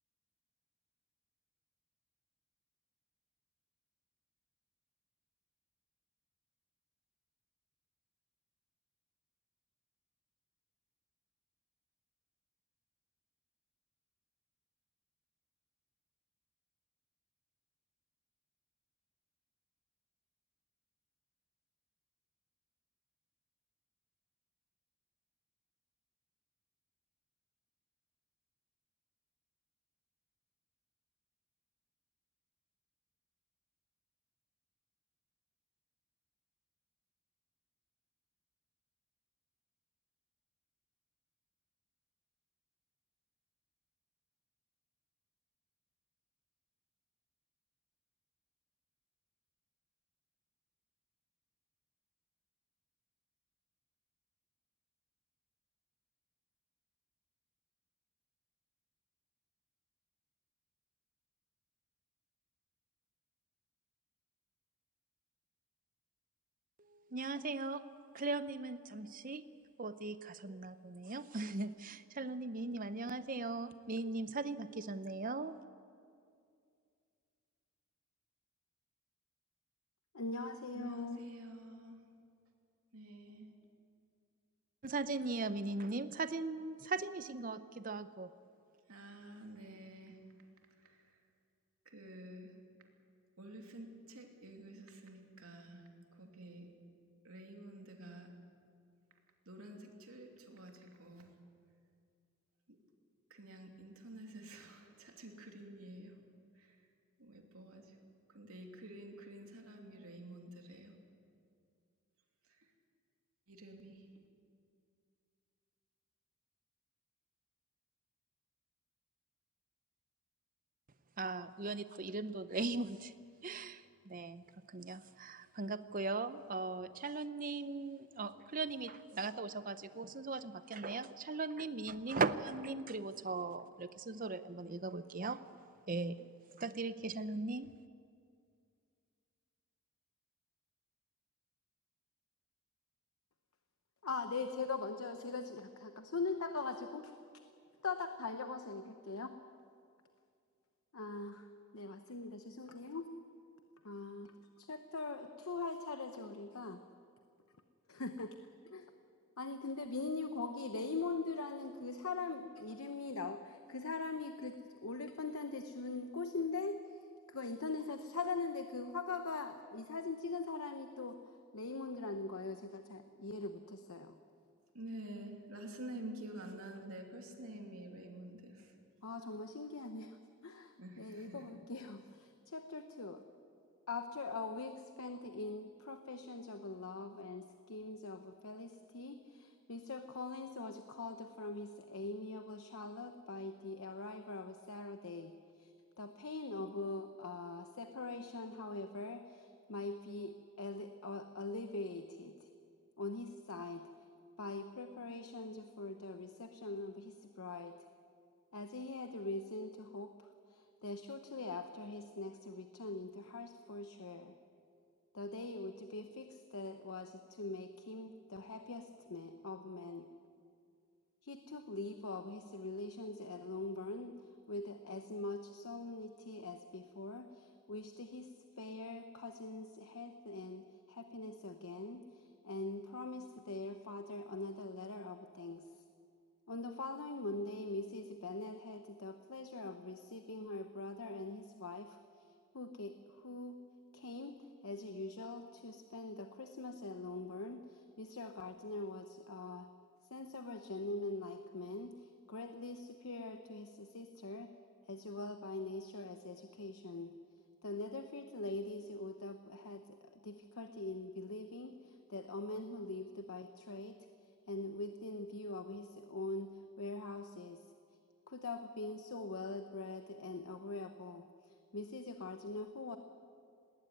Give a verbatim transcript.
안녕하세요. 클레어님은 잠시 어디 가셨나 보네요. 샬롯님, 미니님 안녕하세요. 미니님 사진 바뀌셨네요. 안녕하세요. 안녕하세요. 네. 사진이에요, 미니님. 사진, 사진이신 것 같기도 하고. 아, 네. 그, 올리슨 책 읽으셨으니까, 거기 레이몬드가 노란색 튤립 줘가지고, 그냥 인터넷에서 찾은 그림이에요. 너무 예뻐가지고. 근데 이 그림 그린 사람이 레이몬드래요. 이름이. 아, 우연히 또 이름도 레이몬드. 네, 그렇군요. 반갑고요. 어, 샬롯님, 어, 클레어님이 나갔다 오셔가지고 순서가 좀 바뀌었네요. 샬롯님, 미니님, 클레어님, 그리고 저 이렇게 순서를 한번 읽어볼게요. 네, 부탁드릴게요, 샬롯님. 아, 네, 제가 먼저, 제가 지금 잠깐 손을 닦아가지고 후다닥 달려가서 읽을게요. 아, 네, 맞습니다. 죄송해요. 아, 챕터 투 할 차례죠, 우리가. 아니, 근데 미니님 거기 레이몬드라는 그 사람 이름이 나오, 그 사람이 그 올리펀트한테 준 꽃인데, 그거 인터넷에서 찾았는데 그 화가가 이 사진 찍은 사람이 또 레이몬드라는 거예요. 제가 잘 이해를 못했어요. 네, 라스트 네임 기억 안 나는데 퍼스트 네임이 레이몬드. 아, 정말 신기하네요. 네, 읽어볼게요. Chapter two. After a week spent in professions of love and schemes of felicity, Mister Collins was called from his amiable Charlotte by the arrival of Saturday. The pain of uh, separation, however, might be alleviated on his side by preparations for the reception of his bride, as he had reason to hope that shortly after his next return into Hertfordshire, the day would be fixed that was to make him the happiest man of men. He took leave of his relations at Longbourn with as much solemnity as before, wished his fair cousins health and happiness again, and promised their father another letter of thanks. On the following Monday, Missus Bennet had the pleasure of receiving her brother and his wife, who, who came, as usual, to spend the Christmas at Longbourn. Mister Gardiner was a sensible gentleman-like man, greatly superior to his sister, as well by nature as education. The Netherfield ladies would have had difficulty in believing that a man who lived by trade and within view of his own warehouses could have been so well-bred and agreeable. Missus Gardiner, who was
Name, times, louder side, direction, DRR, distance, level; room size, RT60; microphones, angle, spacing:
voice 1, 66.8-67.8 68.1-69.4 69.8-75.6 84.8-88.3 121.2-123.1 123.4-135.4 135.9-137.7, right 3 dB, 40° right, 13 dB, 0.7 m, -39 dB
voice 2, 80.1-81.2 144.0-147.1 147.8-149.3 150.9-153.1 153.8-156.8 157.9-158.3 158.6-158.9 159.4-174.2 179.0-180.2 180.4-183.2 183.9-195.3 195.6-195.7 196.0-202.5 203.0-203.8 204.4-207.8 208.5-214.4 215.1-220.1 221.2-235.7 236.5-242.2 242.5-243.6 243.9-249.7 250.1-254.5 254.9-257.1 257.6-264.0 264.5-267.7 268.3-273.0, left 3 dB, 80° left, 8 dB, 0.9 m, -42 dB
voice 3, 80.7-82.0 82.9-83.5 88.9-90.2 91.9-92.5 93.4-95.8 96.2-96.7 97.2-98.3 99.5-101.3 102.7-102.8 103.3-106.1 107.2-107.9 108.3-110.9 113.5-114.0 174.7-178.7 180.8-181.5, right 1 dB, 85° right, 2 dB, 2.9 m, -49 dB
19.5 x 18.0 x 9.4 m, 2.3 s
head